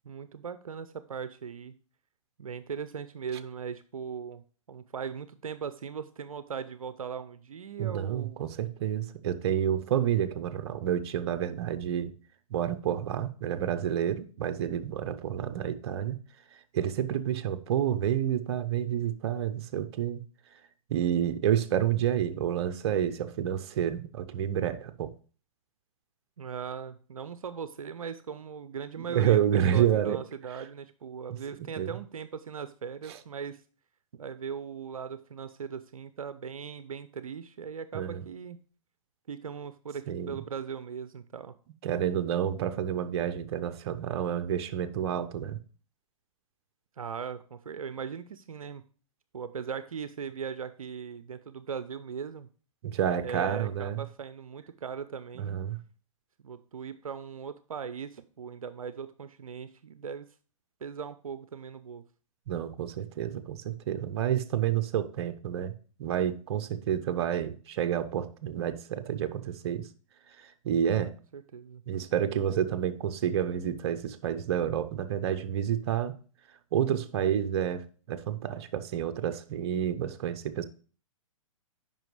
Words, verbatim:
Muito bacana essa parte aí. Bem interessante mesmo, mas tipo, como faz muito tempo assim, você tem vontade de voltar lá um dia Não, ou... com certeza. Eu tenho família que mora lá. O meu tio, na verdade, mora por lá. Ele é brasileiro, mas ele mora por lá na Itália. Ele sempre me chama, pô, vem visitar, vem visitar, não sei o quê. E eu espero um dia ir. O lance é esse, é o financeiro, é o que me breca. Bom, Ah, não só você, mas como grande maioria de o grande pessoas aqui da nossa breca, cidade, né? Tipo, com às vezes tem até certeza. um tempo assim nas férias, mas vai ver o lado financeiro assim, tá bem, bem triste, aí acaba É, que ficamos por aqui pelo sim. Brasil mesmo e tal. Querendo ou não, para fazer uma viagem internacional é um investimento alto, né? Ah, com cer- eu imagino que sim, né? Tipo, apesar que você viajar aqui dentro do Brasil mesmo, Já é é, caro, acaba né? saindo muito caro também. Ah, Se vo- tu ir para um outro país, tipo, ainda mais outro continente, deve pesar um pouco também no bolso. não, com certeza, com certeza. Mas também no seu tempo, né? Vai, com certeza vai chegar a oportunidade certa de acontecer isso. E Ah, é, com certeza. e espero que você também consiga visitar esses países da Europa. Na verdade, visitar outros países é, é fantástico, assim, outras línguas, conhecer pessoas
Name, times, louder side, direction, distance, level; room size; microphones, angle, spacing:
voice 1, 0.0-1.7 2.4-8.4 26.4-33.6 34.1-38.6 39.3-41.5 47.0-48.9 49.3-52.5 53.2-55.6 56.4-60.3 60.8-62.1 70.9-71.8, right 6 dB, 80° right, 0.6 m, -39 dB
voice 2, 7.8-12.1 12.5-16.2 16.7-20.2 20.9-25.1 29.0-30.2 31.8-31.9 33.1-33.2 37.9-38.3 40.1-40.4 41.8-45.6 52.8-54.0 55.4-55.8 62.5-69.9 70.4-71.1 71.9-76.1 76.7-80.6, right 10 dB, 50° right, 0.8 m, -29 dB
8.9 x 5.5 x 3.2 m
hypercardioid pair, 120°, 18 cm